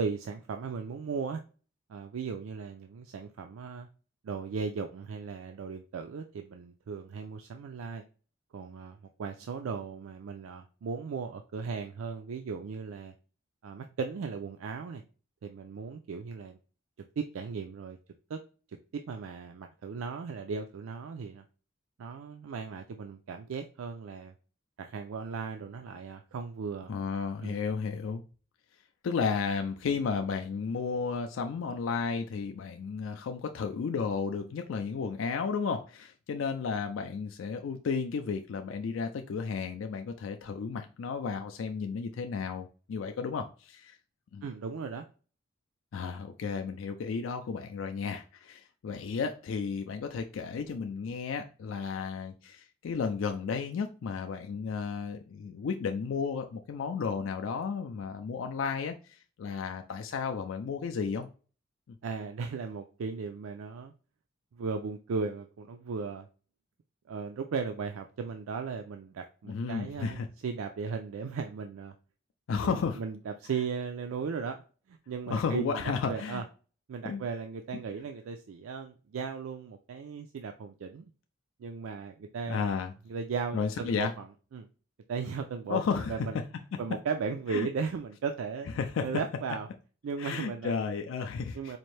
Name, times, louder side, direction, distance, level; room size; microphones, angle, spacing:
voice 1, 0.0-1.4 1.9-3.9 4.2-8.0 8.5-13.1 13.6-15.0 15.4-16.6 17.2-18.0 18.3-18.4 18.9-21.4 22.0-24.3 24.8-26.9 27.4-27.6 44.4-45.1 62.0-63.9 64.5-66.3 67.1-71.9 72.6-74.6 74.9-76.4 76.9-81.1 81.6-82.7 83.1-84.7 85.1-86.4 86.8-88.7 89.0-89.7 90.0-90.8 91.5-91.8, right 5 dB, 85° right, 0.4 m, -36 dB
voice 2, 26.9-28.2 29.0-43.9 44.3-44.4 45.9-52.6 52.8-58.9 59.4-61.3 69.5-70.3 72.5-73.0 75.3-76.4 77.0-77.2 82.5-82.9 83.5-84.1 85.7-86.1 87.5-87.7 88.8-89.1 90.2-91.7, left 5 dB, 75° left, 0.4 m, -33 dB
4.3 x 2.5 x 3.2 m
head